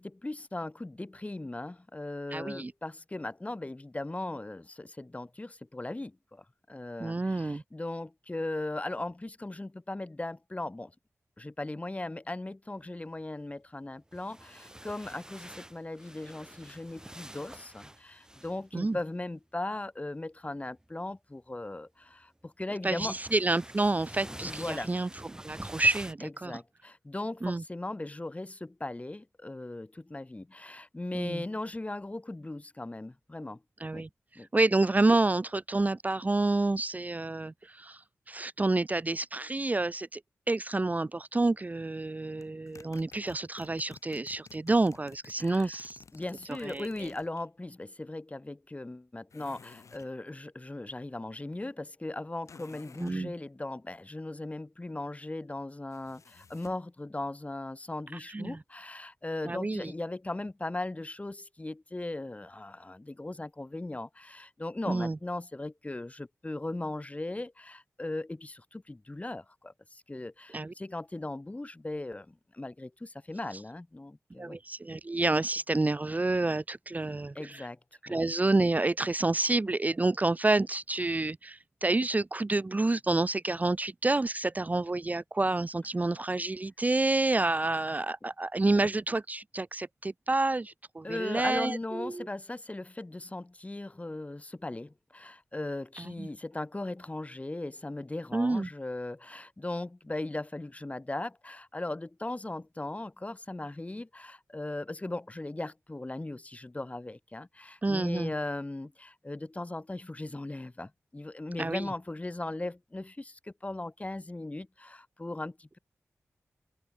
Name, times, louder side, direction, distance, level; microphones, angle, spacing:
voice 1, 0.0-10.9 11.4-23.2 24.4-24.9 26.2-33.6 33.9-34.0 34.4-34.5 45.4-45.8 46.1-74.6 77.4-77.8 78.1-78.2 91.0-115.8, left 2 dB, 25° left, 1.8 m, -38 dB
voice 2, 2.3-2.7 7.0-7.6 18.7-19.0 22.8-25.1 25.4-26.6 27.4-27.6 31.1-31.4 33.8-34.1 34.4-38.0 38.3-40.2 40.5-46.0 46.6-47.1 53.0-53.3 58.3-58.6 59.4-59.9 64.9-65.2 70.5-70.7 74.4-77.7 78.1-92.3 96.0-96.3 98.3-98.7 107.8-108.3 111.6-111.9, right 2 dB, 30° right, 0.6 m, -29 dB
sound 1, 14.0-19.0 20.8-21.1 23.0-26.1, right 1 dB, 15° right, 2.7 m, -47 dB
sound 2, 42.4-47.5 49.3-50.1 52.5-53.2 55.9-56.9, left 5 dB, 75° left, 6.2 m, -53 dB
cardioid pair, 60°, 5 cm